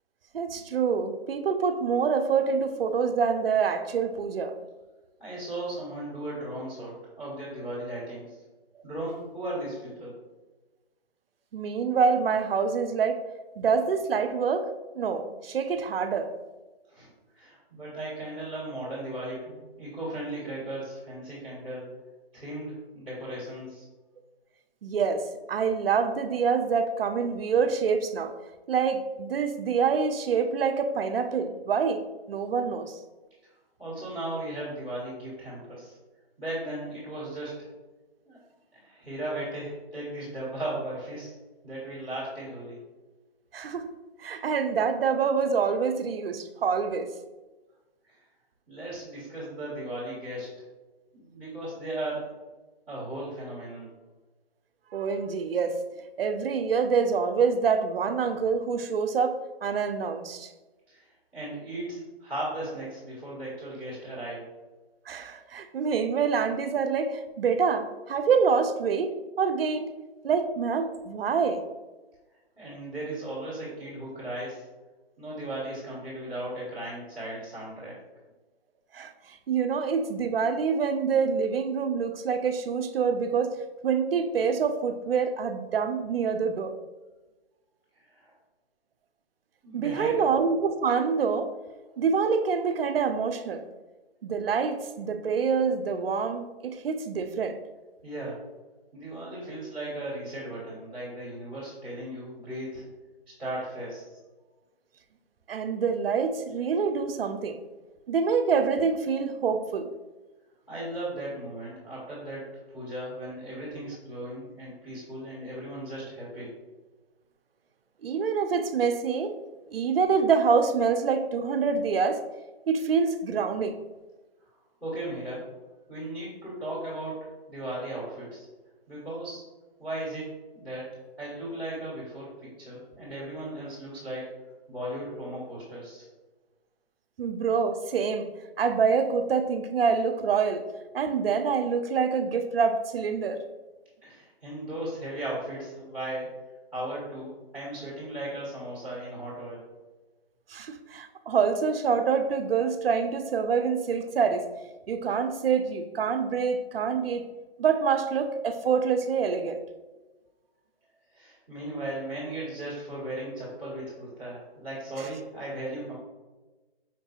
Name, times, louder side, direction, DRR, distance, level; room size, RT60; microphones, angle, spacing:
voice 1, 0.3-4.6 8.8-8.9 11.5-13.2 13.6-14.7 14.9-16.3 24.8-28.4 28.7-32.0 32.3-33.0 43.5-43.9 44.2-47.1 54.9-55.8 56.2-60.5 65.1-69.9 70.2-71.6 78.9-83.6 83.8-86.8 89.7-91.5 92.0-93.6 94.2-97.6 105.5-107.6 108.1-109.9 118.0-119.3 119.7-122.2 122.7-123.8 137.2-138.3 138.6-140.6 140.9-143.4 150.5-154.5 154.9-157.3 157.6-159.6, right 6 dB, 65° right, 9 dB, 0.5 m, -26 dB
voice 2, 5.2-8.4 8.8-10.1 16.9-17.1 17.3-21.9 22.3-23.8 33.8-35.9 36.4-37.5 38.2-38.4 38.7-41.3 41.6-42.8 48.7-50.5 51.1-52.3 52.9-53.9 60.9-61.0 61.3-64.4 72.6-74.6 75.2-78.0 88.1-88.3 89.6-90.2 98.0-98.4 98.9-102.8 103.4-104.0 110.7-112.4 112.7-116.5 124.8-125.5 125.9-127.2 127.5-128.4 128.9-129.4 129.8-130.3 130.5-130.9 131.2-134.3 134.7-136.0 144.0-146.3 146.7-149.6 161.1-165.9, right 1 dB, 5° left, -14 dB, 1.5 m, -36 dB
5.7 x 2.6 x 2.3 m, 1.2 s
hypercardioid pair, 155°, 32 cm